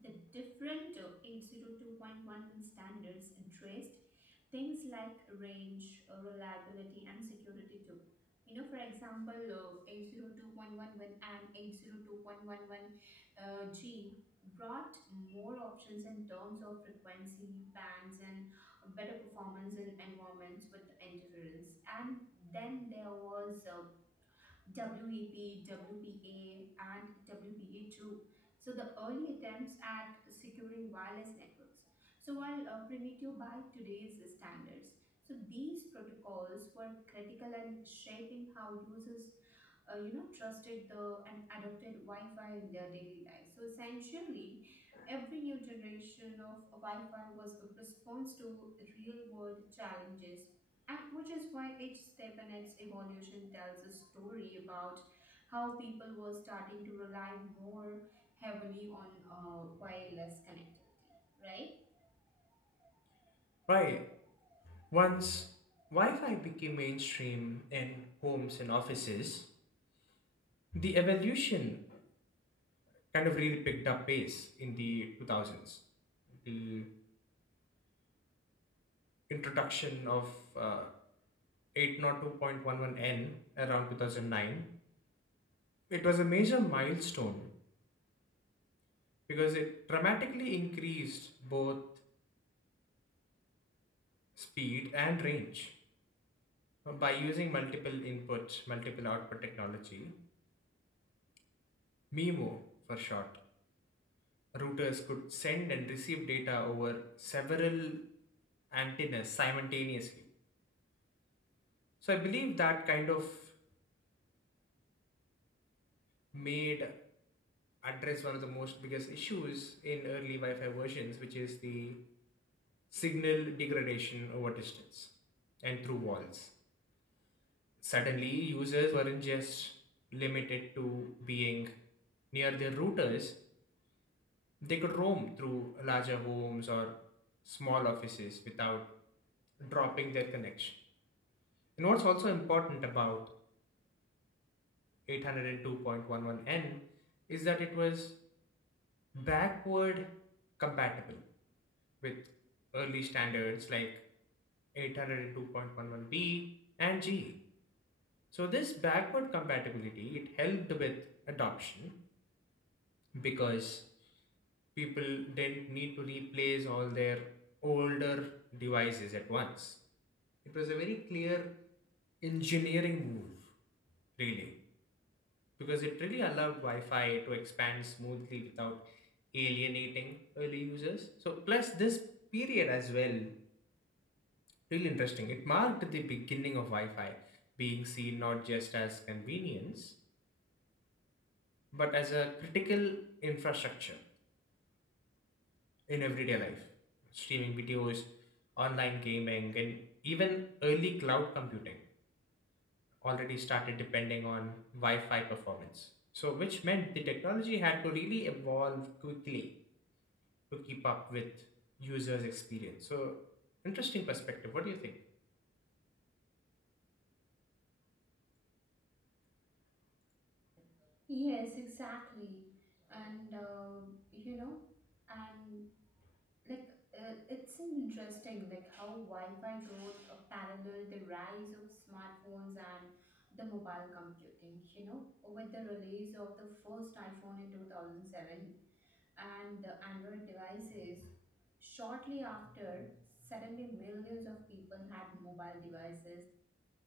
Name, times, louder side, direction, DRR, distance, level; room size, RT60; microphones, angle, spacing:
voice 1, 0.0-8.0 8.5-14.1 14.4-23.9 24.3-31.7 32.0-34.9 35.2-50.5 50.9-61.7 62.8-62.9 64.5-64.9 66.8-66.9 220.6-220.7 221.1-222.5 222.8-224.7 225.1-225.7 226.4-238.5 238.8-241.1 241.6-246.2, equal, 10° right, 1 dB, 3.1 m, -49 dB
voice 2, 63.7-64.0 64.9-65.5 65.9-69.5 70.7-72.0 73.1-75.8 76.5-76.9 79.3-80.9 81.8-84.6 85.9-87.5 89.3-91.8 94.4-95.7 96.9-100.1 102.1-102.6 102.9-103.3 104.5-108.0 108.7-110.1 112.0-113.4 116.3-116.9 117.8-122.0 122.9-125.1 125.6-126.5 127.8-129.7 130.1-131.7 132.3-133.3 134.6-136.9 137.5-138.8 139.6-140.7 141.8-143.2 145.1-146.8 147.3-148.1 149.1-150.1 150.6-151.2 152.0-152.2 152.7-153.9 154.7-156.4 156.8-157.3 158.3-161.0 161.3-161.9 163.1-163.8 164.8-167.3 167.6-169.8 170.5-171.5 172.2-173.3 174.2-174.5 175.6-178.8 179.3-182.0 182.3-183.3 184.7-187.2 187.6-189.9 191.7-194.0 195.9-196.7 197.1-198.0 198.6-199.8 200.0-201.8 203.0-205.9 206.1-209.5 210.5-211.3 211.8-213.1 213.6-214.9, left 3 dB, 55° left, 6 dB, 1.7 m, -36 dB
21.0 x 11.5 x 2.3 m, 0.67 s
head